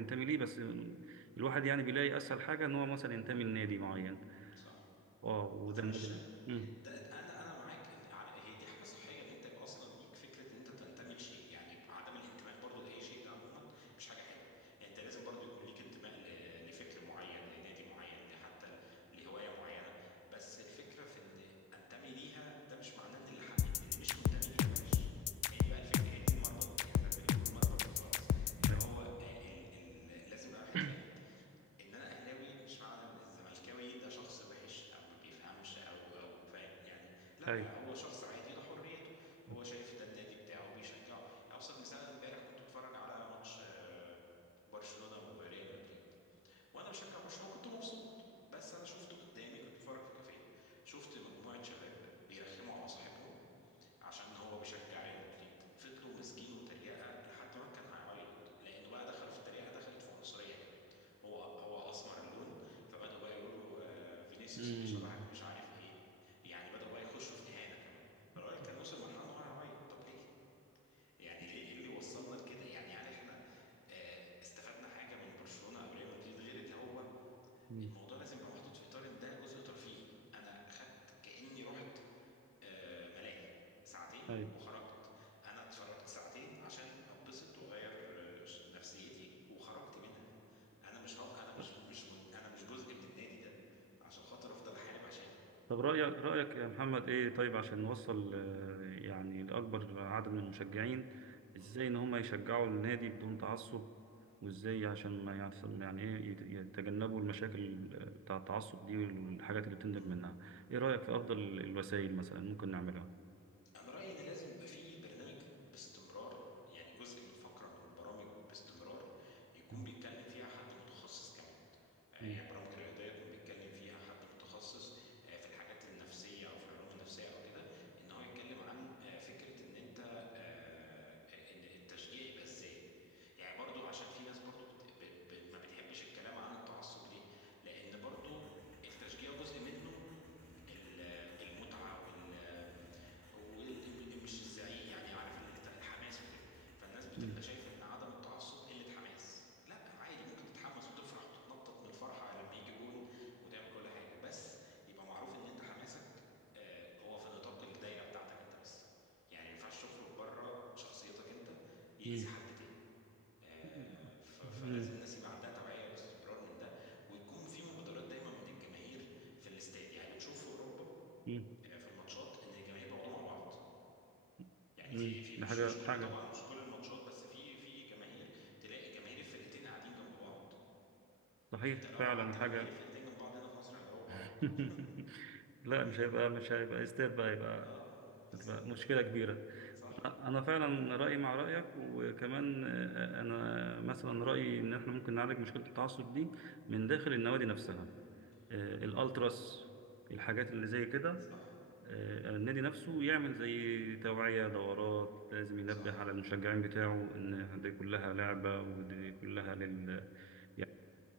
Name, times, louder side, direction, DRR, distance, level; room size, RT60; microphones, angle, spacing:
voice 1, 0.0-4.6 5.2-6.2 6.5-6.7 28.6-28.8 30.7-30.9 37.5-37.7 39.5-39.6 64.6-65.1 77.7-77.9 84.3-84.5 95.7-103.9 104.4-113.1 119.7-119.8 122.2-122.4 147.2-147.4 162.1-162.3 163.7-164.0 164.6-164.9 171.3-171.5 174.4-174.5 174.9-176.1 181.5-182.7 184.1-187.7 188.3-189.8 190.0-197.9 198.5-199.7 200.1-201.2 201.9-210.6, right 6 dB, 60° right, 15 dB, 0.3 m, -39 dB
voice 2, 4.6-4.9 5.7-6.2 6.5-31.5 31.8-44.2 44.7-46.0 46.4-48.1 48.4-52.0 52.2-53.3 53.6-58.3 58.6-65.9 66.2-68.0 68.4-70.3 70.9-77.1 77.5-80.9 81.2-82.4 82.6-83.5 83.8-84.8 85.1-95.4 101.6-101.8 110.0-110.1 113.7-121.8 122.1-138.4 138.8-140.0 140.7-156.0 156.5-158.8 159.3-162.7 163.4-170.9 171.6-173.6 174.8-180.4 181.6-184.3 185.8-186.1 187.6-188.7 189.8-190.0 198.4-198.5 201.3-201.5 205.7-206.0, left 2 dB, 70° left, -1 dB, 2.0 m, -52 dB
sound 1, 23.6-29.0, left 9 dB, 90° left, 0.3 m, -34 dB
sound 2, 138.1-147.7, equal, 10° left, 3.4 m, -62 dB
14.5 x 6.5 x 8.2 m, 3.0 s
head